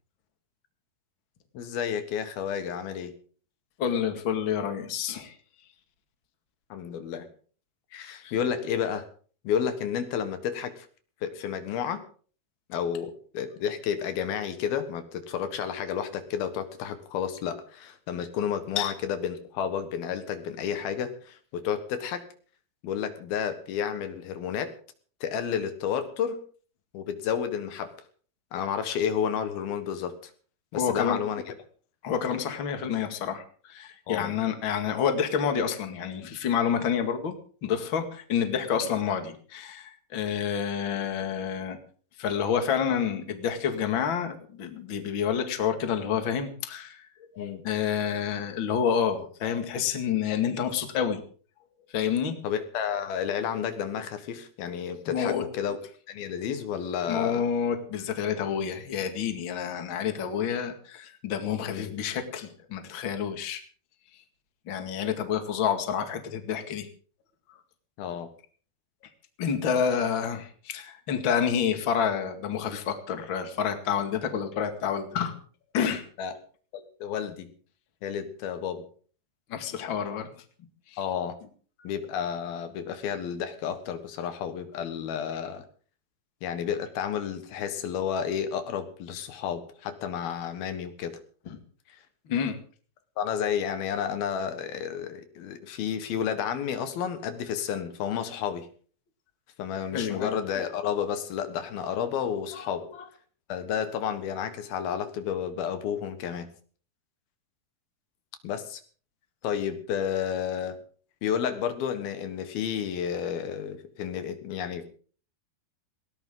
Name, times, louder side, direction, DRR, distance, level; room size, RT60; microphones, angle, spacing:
voice 1, 1.5-3.1 6.7-7.3 7.9-9.1 9.4-10.9 11.2-12.0 12.7-22.2 22.8-24.8 25.2-26.4 26.9-27.9 28.5-30.2 30.7-31.5 34.1-34.3 47.4-47.6 52.4-55.8 56.1-57.5 61.7-61.9 68.0-68.3 76.2-76.4 76.7-77.5 78.0-78.9 81.0-81.4 81.8-85.6 86.4-91.2 93.2-98.7 99.6-102.9 103.5-106.5 108.4-108.8 109.4-110.8 111.2-114.9, left 8 dB, 75° left, 9 dB, 3.3 m, -31 dB
voice 2, 3.8-5.3 8.2-8.3 18.8-18.9 30.7-31.2 32.0-37.4 37.6-41.8 42.2-47.1 47.3-51.2 51.9-52.4 55.1-55.4 57.1-63.6 64.7-66.9 69.4-75.4 75.7-76.0 79.5-80.3 92.3-92.6 99.9-100.4 102.5-102.7 102.9-103.0, left 7 dB, 40° left, 6 dB, 2.3 m, -28 dB
19.5 x 18.0 x 3.8 m, 0.43 s
omnidirectional pair, 4.4 m